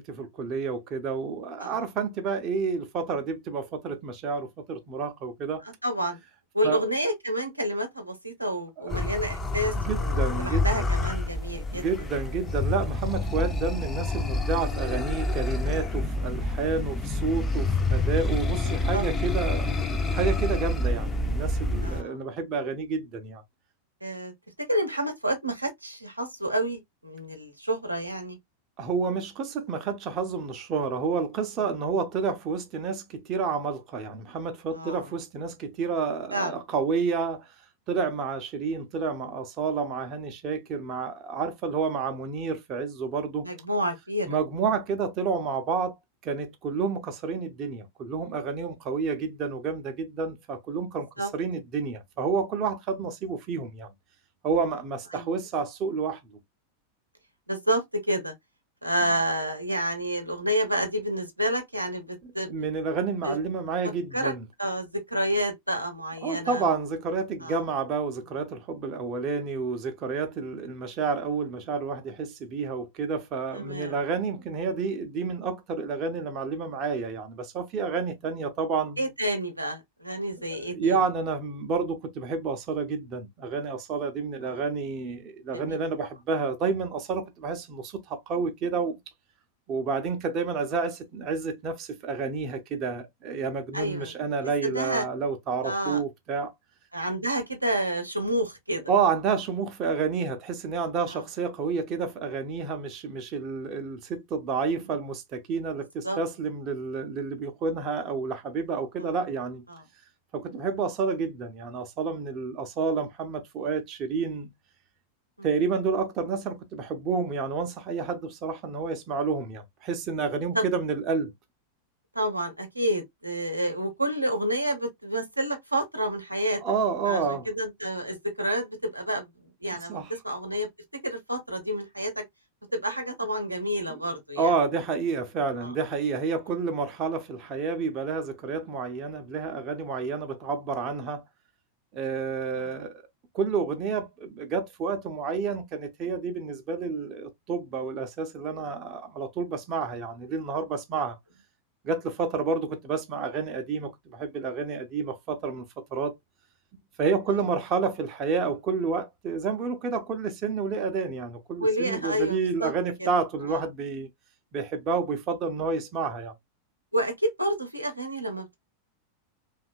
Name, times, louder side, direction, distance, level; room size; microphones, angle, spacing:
voice 1, 0.0-5.6 6.6-6.8 8.8-9.0 9.8-10.9 11.7-23.4 28.8-37.5 37.9-43.5 44.3-45.9 46.2-53.9 54.4-56.2 59.1-59.2 62.5-64.4 66.2-79.0 80.7-89.0 89.7-96.5 98.9-109.6 110.3-114.5 115.4-121.3 126.6-127.5 129.9-130.1 133.9-134.0 134.4-141.2 141.9-143.0 143.3-151.2 151.8-155.6 155.9-156.2 157.0-164.1 164.5-166.3, right 5 dB, 35° right, 0.5 m, -29 dB
voice 2, 5.6-6.2 6.5-11.8 18.6-19.0 21.8-22.2 24.0-24.3 24.7-28.4 34.7-35.1 36.3-36.5 43.4-44.3 51.2-51.3 55.1-55.3 57.5-58.3 58.8-62.5 63.2-63.4 64.1-64.3 64.6-66.7 67.4-67.6 73.5-73.9 79.0-81.0 84.4-84.6 85.5-85.8 93.7-94.1 94.6-95.1 95.6-96.0 96.9-98.8 101.1-101.2 106.0-106.2 109.0-109.1 109.7-109.8 115.4-115.5 120.5-120.6 122.1-126.6 127.0-129.3 129.6-130.7 131.0-132.2 132.7-134.5 135.6-135.7 142.5-142.7 148.5-148.7 161.6-162.7 163.0-163.1 163.5-163.6 166.9-168.6, right 1 dB, 85° right, 0.7 m, -29 dB
sound 1, 8.9-22.0, left 2 dB, 15° left, 0.5 m, -28 dB
2.8 x 2.3 x 2.3 m
figure-of-eight pair, 90°, 0 cm